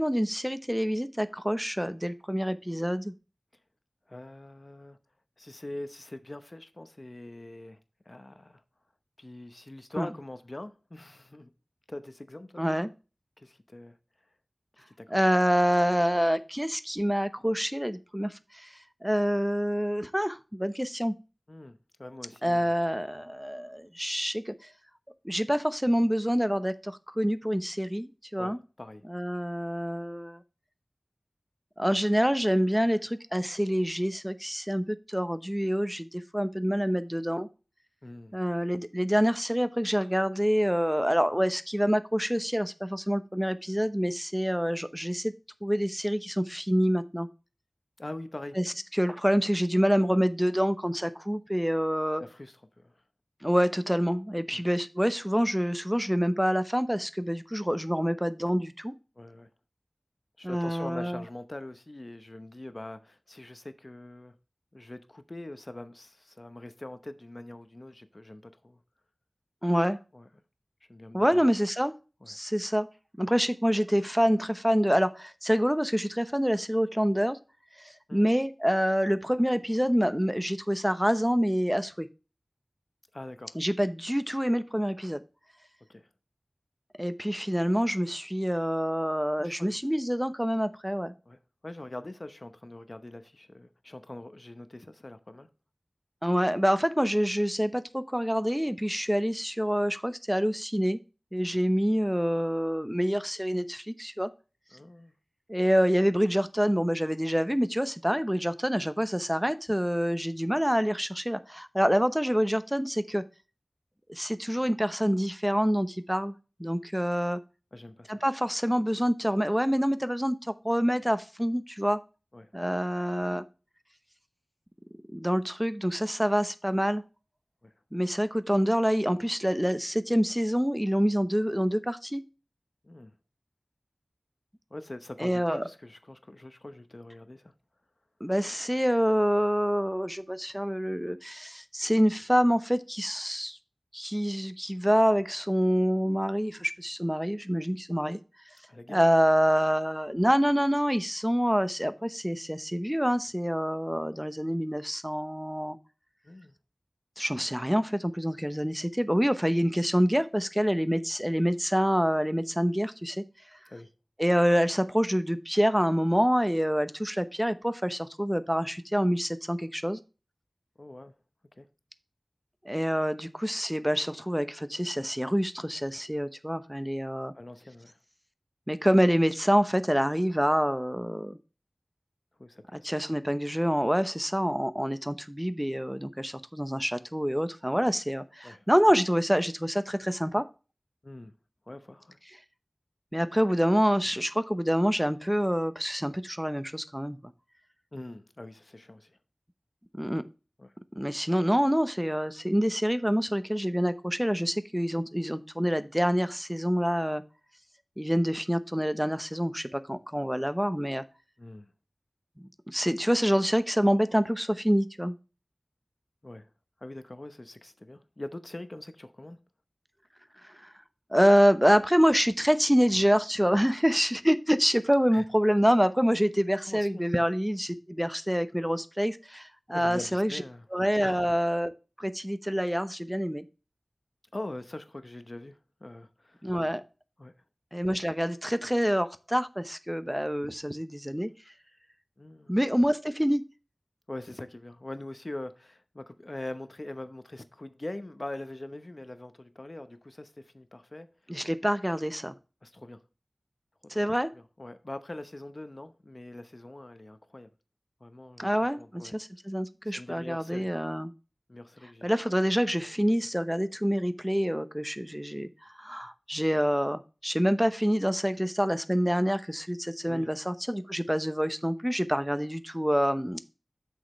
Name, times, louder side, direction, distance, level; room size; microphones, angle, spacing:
voice 1, 0.0-3.1 10.0-10.1 12.6-12.9 15.1-21.2 22.4-24.5 25.2-28.6 29.1-30.4 31.8-37.5 38.3-45.3 45.6-47.3 48.6-48.7 48.9-52.2 53.4-58.9 60.4-61.2 69.6-70.0 71.1-71.9 72.3-72.9 73.2-77.4 77.8-82.1 83.5-85.2 87.0-91.1 96.2-101.0 101.3-104.3 105.5-113.2 114.1-116.3 116.6-117.4 118.1-122.0 122.5-123.5 125.1-127.0 127.9-132.2 135.2-135.6 138.2-143.6 143.9-148.2 148.9-155.8 157.2-163.2 164.2-170.0 172.6-177.3 178.7-181.4 182.7-190.5 193.1-197.2 199.9-200.2 200.9-207.2 208.0-211.0 212.7-215.2 220.6-220.7 221.1-230.4 230.7-231.7 232.0-233.4 236.4-236.8 237.7-241.3 242.5-243.4 251.3-252.3 253.9-254.3 258.4-261.1 262.0-265.5 265.8-273.4, equal, 5° right, 0.8 m, -26 dB
voice 2, 4.1-5.0 5.4-7.8 8.1-8.6 9.2-11.5 11.9-12.6 13.4-14.0 15.0-15.2 21.5-22.7 28.4-29.0 38.0-38.4 48.0-48.8 52.2-53.0 54.5-54.6 59.2-59.5 60.4-64.3 64.7-68.8 70.1-70.3 70.9-71.5 72.2-72.4 78.1-78.3 83.1-83.6 85.9-86.1 89.4-89.8 91.3-95.5 104.7-105.1 117.7-118.2 122.3-122.5 127.6-127.7 132.8-133.1 134.7-137.5 148.7-149.0 156.2-156.6 163.7-163.9 170.8-171.1 171.6-171.7 177.3-178.0 182.4-182.9 188.4-188.6 191.0-191.3 191.7-192.2 197.9-199.2 200.6-200.7 211.4-211.7 216.2-216.5 216.8-219.4 225.1-225.3 226.6-227.1 229.7-230.7 231.0-231.2 234.3-236.4 237.2-237.3 242.2-242.6 244.1-251.3 252.6-253.0 254.3-257.5 258.0-259.1 259.9-260.7 261.5-262.1 270.1-270.3, left 1 dB, 55° left, 0.8 m, -43 dB
7.9 x 6.5 x 3.1 m
wide cardioid pair, 45°, 0 cm